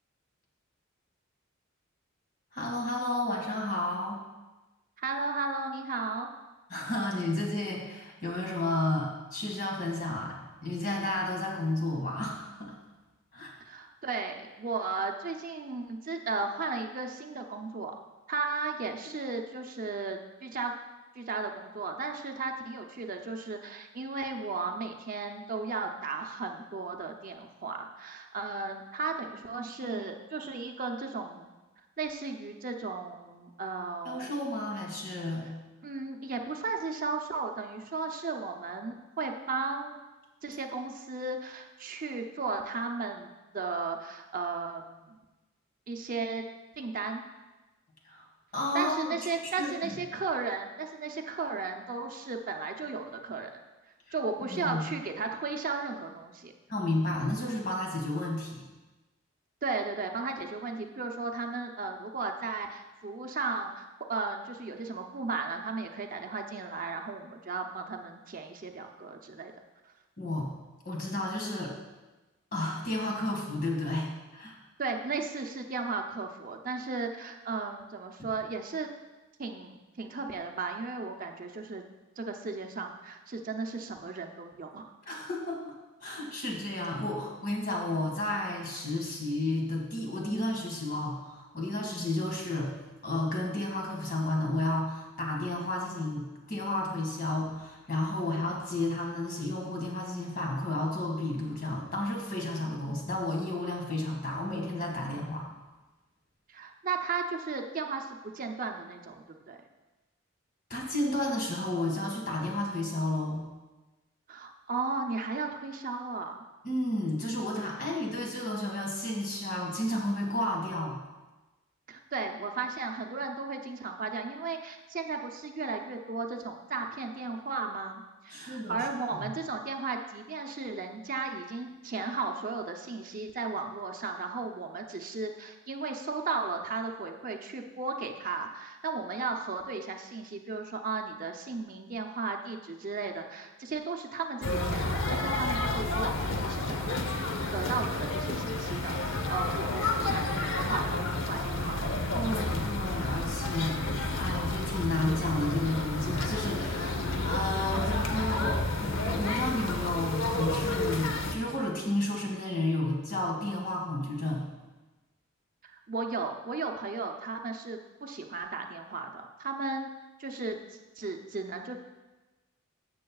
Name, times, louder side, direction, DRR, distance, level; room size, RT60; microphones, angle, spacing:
voice 1, 2.5-4.2 6.7-12.8 13.3-13.5 29.6-30.1 34.1-35.5 48.1-48.3 48.5-49.2 49.6-50.0 54.4-54.8 56.7-58.6 70.2-70.5 70.8-71.7 72.5-74.6 78.2-78.3 85.1-85.7 86.0-92.7 93.0-105.4 110.7-113.4 116.6-121.0 128.3-128.8 129.1-129.3 151.5-151.7 152.1-153.8 154.2-164.4, left 1 dB, 45° left, -1 dB, 1.9 m, -32 dB
voice 2, 5.0-6.3 13.6-17.9 18.3-20.7 21.2-31.5 32.0-34.3 35.8-40.0 40.4-45.2 45.9-46.5 46.8-47.2 48.7-53.5 54.1-56.5 59.6-69.5 74.8-78.9 79.4-81.8 82.2-85.3 106.5-109.6 114.3-116.4 121.9-151.9 165.6-169.9 170.2-170.6 171.0-171.7, right 4 dB, 45° right, 4 dB, 0.6 m, -35 dB
sound 1, 144.4-161.3, left 2 dB, 80° left, 0.8 m, -31 dB
13.0 x 7.7 x 2.3 m, 1.1 s
head